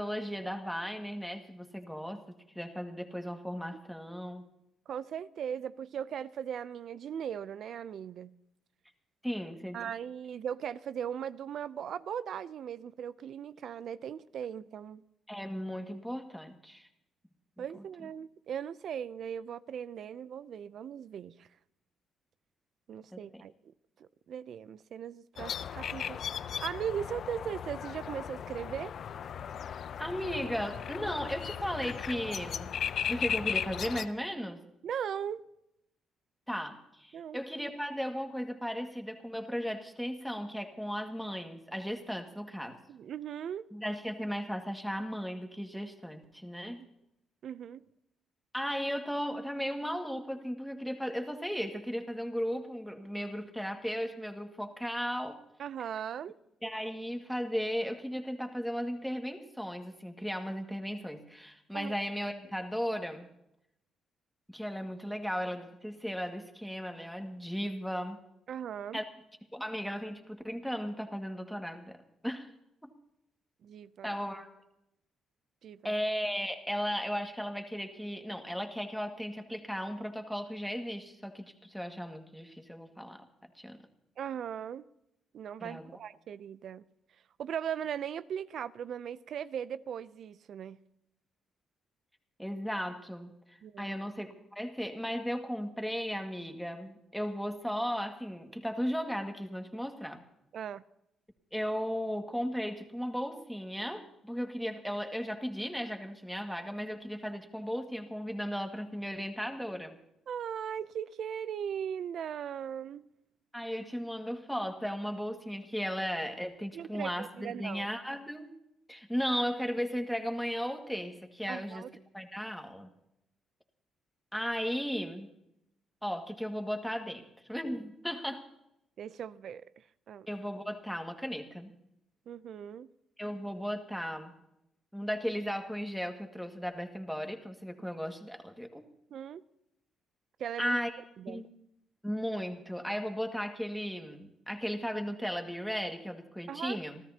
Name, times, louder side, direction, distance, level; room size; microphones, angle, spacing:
voice 1, 0.0-2.2 2.6-4.4 9.2-9.8 15.3-16.9 17.6-17.8 23.1-23.4 30.0-32.7 33.1-34.6 36.5-42.8 43.7-46.8 48.5-55.4 56.6-63.3 64.5-68.2 68.9-69.0 69.5-72.0 72.2-72.5 72.8-72.9 74.0-74.5 75.8-83.2 83.6-83.8 85.6-86.0 92.4-93.3 93.8-100.2 101.5-110.0 113.5-118.5 118.9-121.9 122.1-122.9 124.3-125.3 126.0-128.4 130.3-131.7 133.2-134.3 134.9-138.9 140.6-140.9 141.3-141.5 142.0-147.0, equal, ahead, 2.0 m, -36 dB
voice 2, 4.9-8.3 9.7-15.0 17.6-21.5 22.9-23.5 24.0-28.9 34.8-35.4 37.1-37.4 42.9-43.7 46.8-46.9 47.4-47.8 55.6-56.4 61.7-61.9 68.5-69.0 73.6-74.1 75.6-75.9 84.2-84.9 85.3-86.8 87.4-90.8 93.6-94.0 100.5-100.8 110.3-113.0 116.7-117.9 121.5-121.9 129.0-129.7 130.1-130.3 132.3-132.9 139.1-139.4 140.4-140.8 141.2-141.5 146.5-146.8, right 8 dB, 65° right, 0.5 m, -38 dB
sound 1, 25.4-34.1, left 8 dB, 60° left, 0.6 m, -36 dB
28.5 x 13.5 x 2.9 m
cardioid pair, 90°, 0 cm